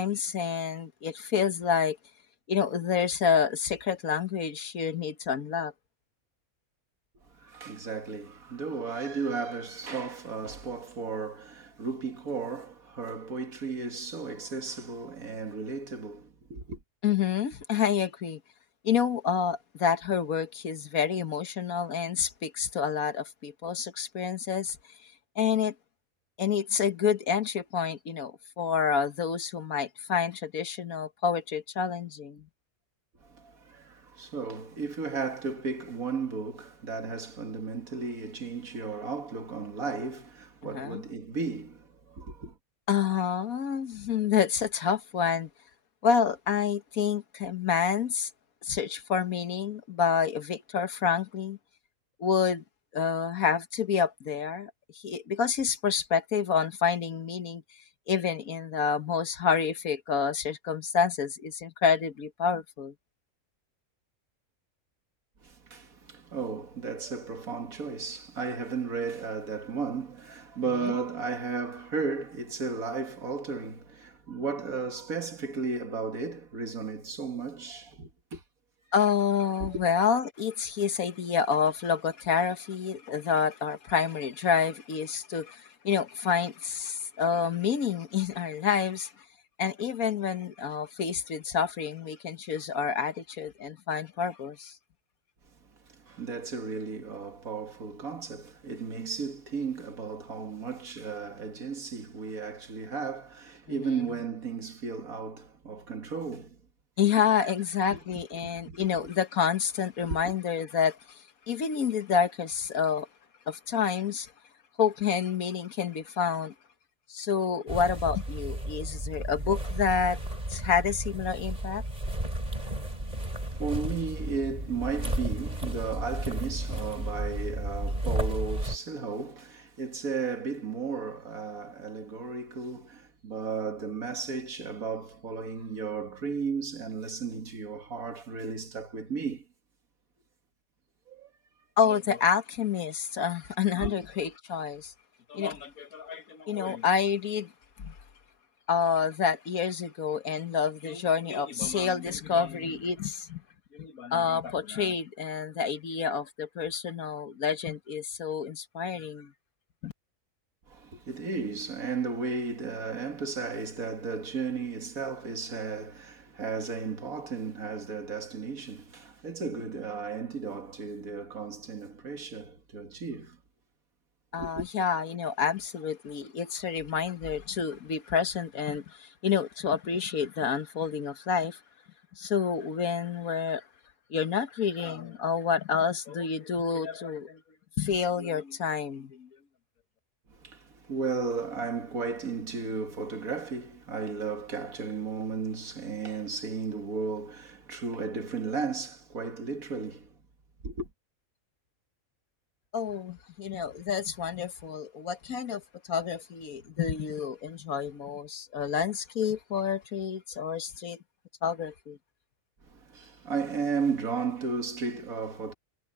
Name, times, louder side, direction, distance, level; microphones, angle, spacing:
voice 1, 0.0-2.0 2.5-5.7 17.0-18.4 18.8-24.8 25.3-25.7 26.4-32.5 40.6-41.0 42.9-45.5 46.0-48.3 48.6-51.6 52.2-52.6 52.9-57.6 58.1-62.9 70.8-70.9 78.9-89.1 89.6-94.8 103.7-104.0 107.0-113.1 113.5-114.3 114.8-116.5 117.1-120.2 120.5-121.8 141.8-144.9 145.3-147.5 147.8-147.9 148.7-153.4 153.7-159.3 159.8-159.9 174.3-181.6 182.2-183.6 184.1-187.4 187.8-189.3 202.7-205.6 205.9-211.0 211.4-212.0, left 7 dB, 80° left, 1.7 m, -28 dB
voice 2, 7.3-16.8 33.2-42.6 65.4-78.4 79.6-79.8 95.9-106.6 107.1-107.2 107.9-109.0 110.0-110.2 123.0-139.4 141.1-141.3 143.8-143.9 160.7-173.4 174.3-174.7 190.3-200.2 200.6-200.9 212.7-215.5, right 5 dB, 80° right, 2.5 m, -34 dB
creeking door clothes flapping, 117.7-128.8, right 1 dB, 25° right, 5.7 m, -33 dB
omnidirectional pair, 1.5 m